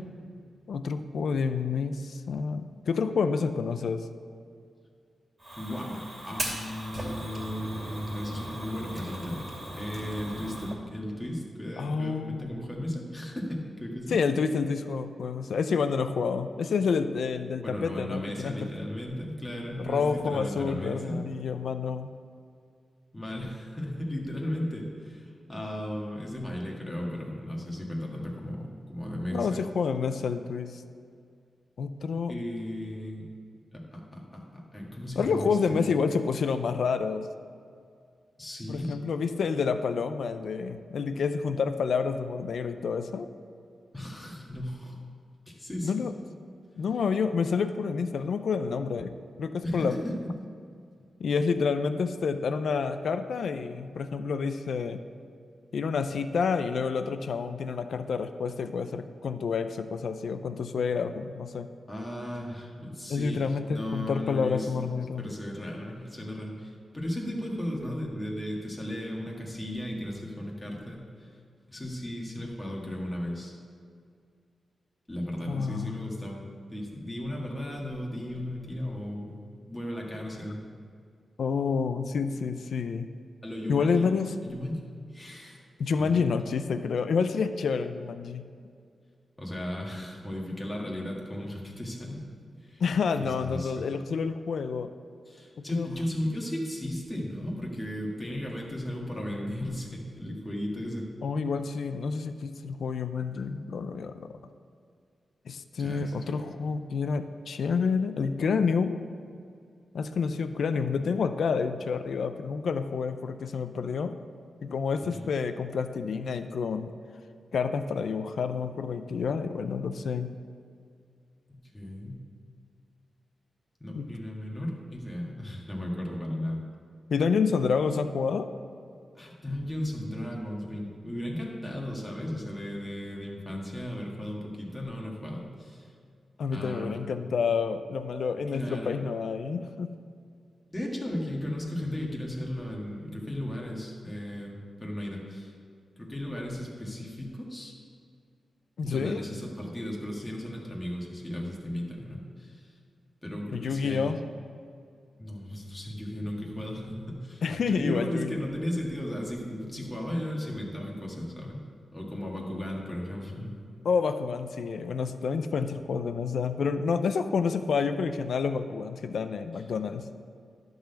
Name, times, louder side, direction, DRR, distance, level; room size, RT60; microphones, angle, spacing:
voice 1, 0.7-4.1 11.8-12.5 14.1-18.5 19.8-22.1 29.3-30.8 31.8-32.3 35.1-37.3 38.7-43.3 45.8-46.1 46.8-49.1 49.4-49.9 51.2-55.0 55.7-61.7 63.1-65.2 75.5-76.2 81.4-83.1 83.7-84.3 85.8-88.5 92.8-94.9 95.7-95.9 101.2-104.4 105.5-109.0 109.9-114.1 114.6-116.9 117.5-120.3 123.9-124.1 127.1-128.5 136.4-139.9 148.8-149.2 153.5-154.2 157.4-158.4 163.8-170.1, left 5 dB, 75° left, 9 dB, 0.4 m, -29 dB
Fire, 5.4-10.7, right 1 dB, 25° right, 2.6 m, -38 dB
voice 2, 5.6-9.4 9.8-14.1 17.6-21.2 23.1-29.6 32.3-33.2 33.7-35.9 38.4-38.9 43.9-45.0 45.4-45.9 49.6-50.3 61.9-63.4 63.7-71.3 71.7-73.5 75.1-79.4 79.7-80.6 83.4-84.1 84.4-84.8 85.1-85.6 86.0-86.3 89.4-92.2 92.6-92.8 93.2-93.8 95.3-101.1 105.8-106.4 115.0-115.2 121.5-122.2 123.8-126.6 129.1-135.9 136.5-136.9 138.5-139.0 140.7-145.5 146.0-147.7 148.8-152.7 153.2-154.1 155.2-161.6 161.9-163.5, left 1 dB, 15° left, -2 dB, 1.7 m, -35 dB
11.5 x 4.0 x 6.8 m, 2.2 s
wide cardioid pair, 100°, 0 cm